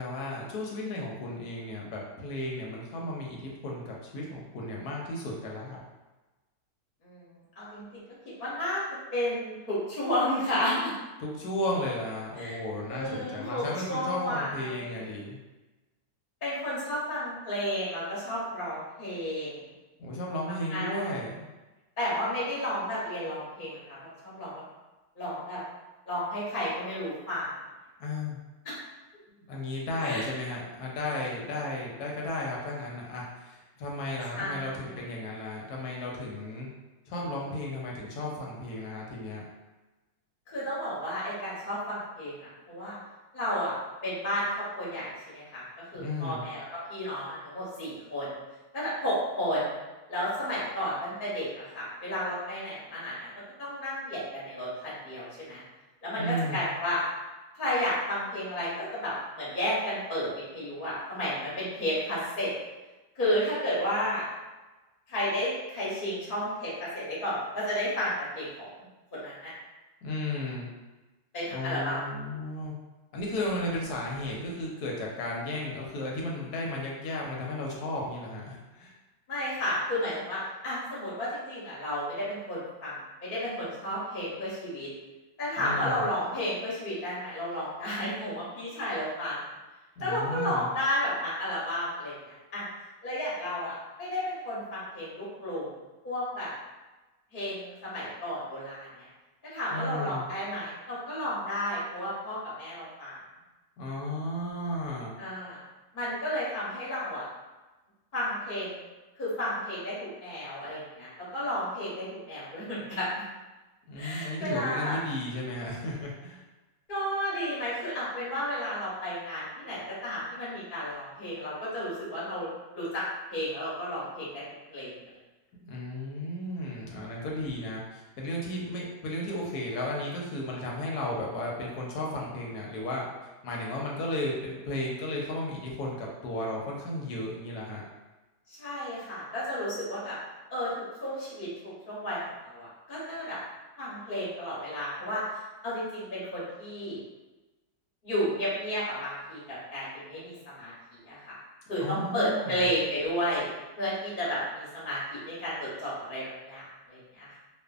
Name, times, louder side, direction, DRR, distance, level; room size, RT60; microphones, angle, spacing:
voice 1, 0.0-5.8 11.2-15.4 20.0-21.4 28.0-28.4 29.3-36.7 37.1-39.4 45.9-46.4 56.2-56.6 70.0-70.7 71.5-72.7 73.1-78.9 85.6-86.1 90.0-90.7 99.7-100.2 103.8-105.1 113.9-116.4 125.6-133.0 133.4-137.8 151.8-152.7, left 1 dB, 85° left, -2 dB, 1.2 m, -34 dB
voice 2, 7.6-8.0 8.4-8.8 9.1-10.9 12.4-12.6 12.9-15.1 16.4-19.6 20.7-21.2 22.0-23.8 24.2-24.5 25.2-25.6 26.1-27.5 28.6-28.8 29.9-30.3 34.4-35.0 40.5-43.0 43.3-43.7 44.0-45.6 45.9-46.6 46.9-48.4 48.7-49.7 50.1-55.6 56.0-57.0 57.6-62.5 63.1-64.2 65.1-68.7 69.1-69.5 71.3-72.0 79.3-82.9 83.2-84.9 85.4-89.4 90.0-92.1 92.5-92.6 93.0-95.7 96.0-96.5 97.3-99.1 99.4-103.2 105.2-105.6 105.9-107.2 108.1-108.8 109.2-113.1 114.0-115.0 116.9-123.0 123.3-124.4 124.7-125.2 138.5-140.2 140.5-143.4 143.8-145.2 145.6-147.0 148.0-151.3 151.7-153.5 153.8-157.4, left 1 dB, 40° left, -8 dB, 1.0 m, -32 dB
2.5 x 2.4 x 2.3 m, 1.1 s
omnidirectional pair, 1.6 m